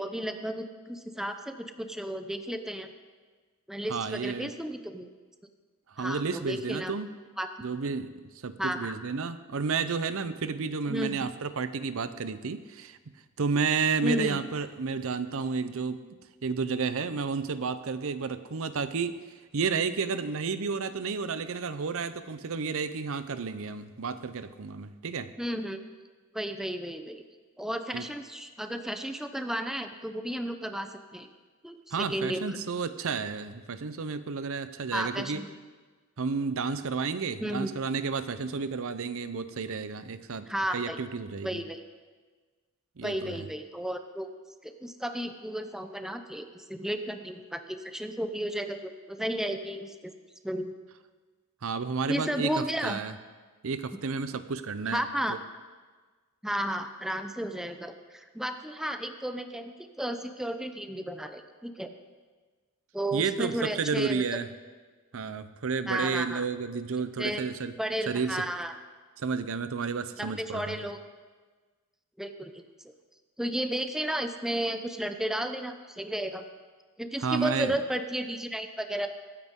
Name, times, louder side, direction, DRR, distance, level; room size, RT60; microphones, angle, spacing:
voice 1, 0.0-2.9 3.7-5.1 6.0-6.9 7.4-7.5 8.6-8.9 10.9-11.2 14.0-14.4 25.4-25.8 26.3-27.2 27.6-31.3 31.6-32.6 34.9-35.4 37.4-37.7 40.5-41.0 41.4-41.8 43.0-44.3 44.6-50.1 50.4-50.7 52.1-53.0 54.9-55.4 56.4-61.9 62.9-64.2 65.9-66.4 67.2-67.4 67.8-68.7 70.2-71.0 72.2-72.9 73.4-76.4 77.0-79.1, right 1 dB, ahead, 7 dB, 0.6 m, -33 dB
voice 2, 3.9-4.5 6.0-7.1 7.6-13.0 13.4-16.0 16.4-19.2 19.5-25.3 27.9-28.0 31.9-35.4 36.2-41.6 43.0-43.5 51.6-53.1 53.6-55.0 55.3-55.4 63.1-64.5 65.1-67.7 68.1-68.4 69.2-70.8 77.2-77.8, right 5 dB, 65° right, 12 dB, 0.6 m, -31 dB
23.0 x 9.5 x 3.7 m, 1.4 s
head